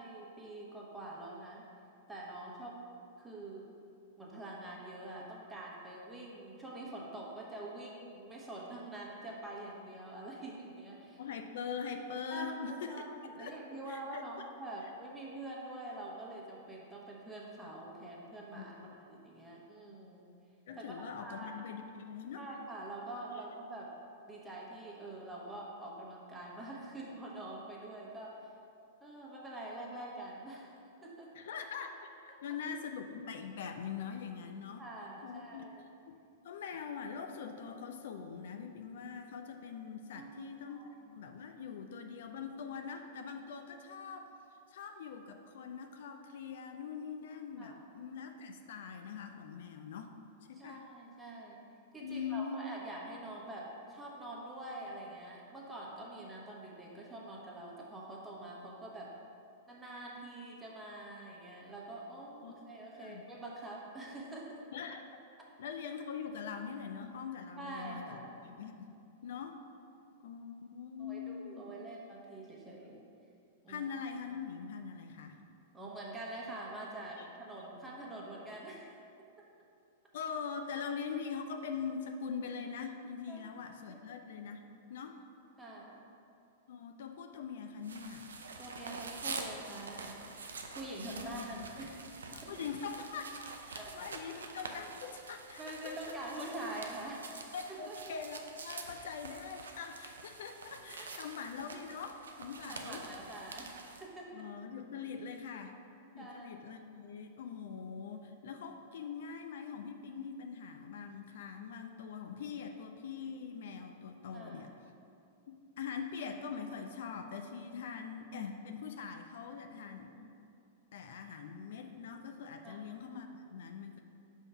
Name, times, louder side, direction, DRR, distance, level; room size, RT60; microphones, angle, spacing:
voice 1, 0.0-1.6 2.1-2.8 3.2-3.7 4.2-11.2 12.3-20.3 20.8-21.6 22.4-23.9 24.3-28.4 29.0-31.3 32.3-32.4 34.8-35.9 40.1-41.1 47.6-47.8 50.5-51.6 51.9-59.1 59.7-64.7 67.6-68.6 71.0-73.0 73.6-73.9 75.7-78.9 83.3-83.4 83.9-84.1 85.6-86.1 88.6-90.3 90.7-92.0 92.4-92.7 93.8-93.9 95.6-97.3 97.7-98.1 102.7-103.7 104.0-104.5 106.2-106.6 114.3-114.7 119.7-120.3 122.6-122.8, right 1 dB, 10° right, -4 dB, 1.2 m, -45 dB
voice 2, 11.2-13.0 13.4-14.2 18.5-19.0 20.7-22.4 31.3-34.8 35.2-35.7 36.1-36.2 36.4-40.8 41.1-44.3 44.7-50.1 50.5-50.8 52.0-52.8 62.4-62.6 63.0-63.2 64.7-65.0 65.6-68.9 69.2-69.6 70.2-71.9 73.7-75.4 77.2-77.3 80.1-84.6 84.9-85.2 86.7-88.3 91.0-91.7 92.3-93.3 93.7-96.0 97.5-103.0 104.3-105.8 106.1-114.7 115.5-120.1 120.9-124.0, left 6 dB, 65° left, 6 dB, 0.4 m, -43 dB
sound 1, 87.8-104.1, right 4 dB, 80° right, 0.5 m, -46 dB
5.3 x 3.6 x 5.5 m, 2.6 s
hypercardioid pair, 105°, 0 cm